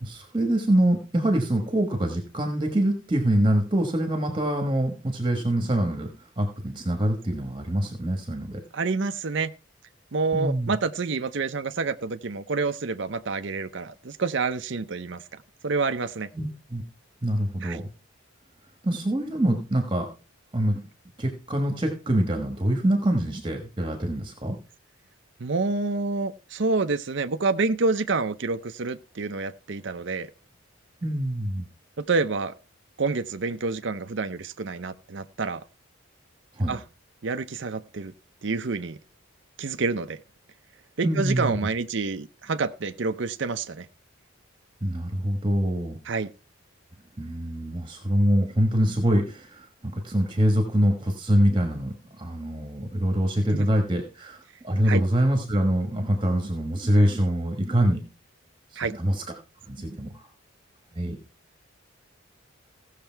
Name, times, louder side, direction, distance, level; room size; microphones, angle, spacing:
voice 1, 0.0-8.6 10.3-10.7 16.3-16.8 17.2-17.8 18.8-20.1 20.5-20.9 21.2-24.6 31.0-31.7 36.5-36.8 41.0-41.6 44.8-46.0 47.2-58.0 58.7-59.2 59.7-60.3 60.9-61.2, right 1 dB, 25° right, 1.3 m, -25 dB
voice 2, 8.7-9.5 10.1-15.2 15.6-16.3 17.6-17.8 25.4-30.3 32.0-32.5 33.0-35.6 36.7-36.8 37.2-38.1 38.4-39.0 39.6-40.2 41.0-43.9 46.1-46.3 53.5-53.7 54.9-55.0 58.8-58.9, right 4 dB, 60° right, 0.6 m, -28 dB
15.5 x 6.6 x 4.5 m
head